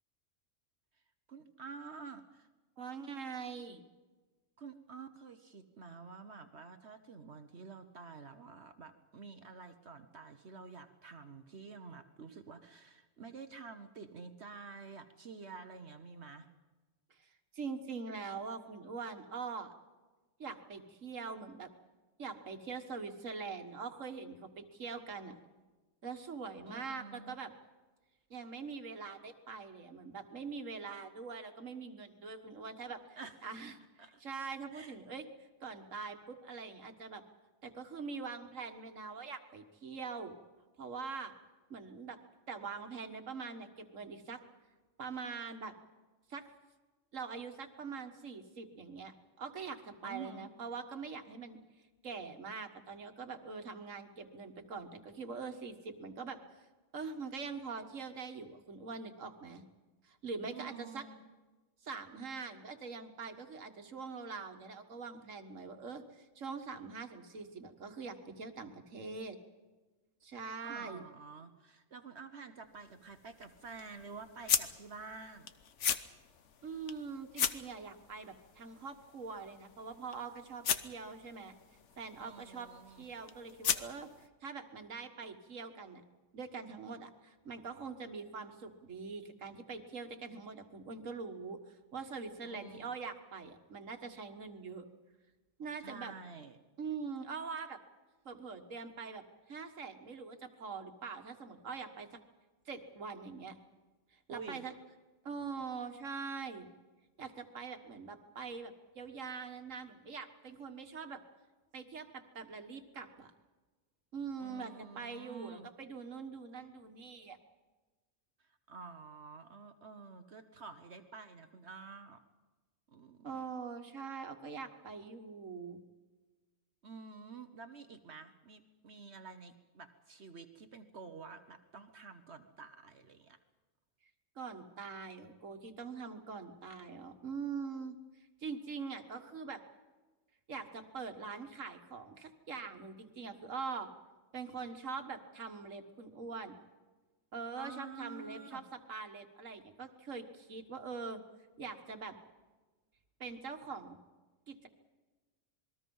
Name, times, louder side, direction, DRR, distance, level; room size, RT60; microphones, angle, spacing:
voice 1, 1.3-2.5 4.6-16.5 26.7-27.4 33.2-33.4 34.0-34.2 34.7-35.0 50.0-50.5 60.5-61.3 70.6-75.5 82.2-83.1 92.4-92.9 95.8-96.6 104.3-104.6 114.4-115.7 118.4-122.2 122.9-123.4 126.8-133.4 147.6-148.6, right 5 dB, 60° right, 8 dB, 1.3 m, -49 dB
voice 2, 2.8-3.8 17.1-17.3 17.5-19.7 20.4-21.7 22.2-25.4 26.0-27.5 28.3-37.2 37.6-40.3 40.8-41.3 41.7-42.2 42.5-44.4 45.0-45.7 46.3-46.5 47.1-51.6 52.0-56.7 56.9-59.6 60.0-61.1 61.8-69.4 70.2-71.0 76.6-81.6 82.0-86.0 86.3-91.6 91.9-94.8 95.6-96.1 96.8-97.8 98.3-102.2 102.7-103.6 104.1-104.7 105.2-106.7 107.2-111.2 111.7-113.3 114.1-117.4 123.2-125.8 134.4-138.0 138.4-139.6 140.5-143.9 144.3-146.6 147.3-151.2 151.6-152.2 153.2-154.0 154.5-154.7, right 5 dB, 80° right, 7 dB, 2.0 m, -43 dB
sound 1, 72.6-84.3, left 7 dB, 70° left, 1.3 m, -39 dB
27.0 x 21.0 x 5.5 m, 1.3 s
omnidirectional pair, 1.3 m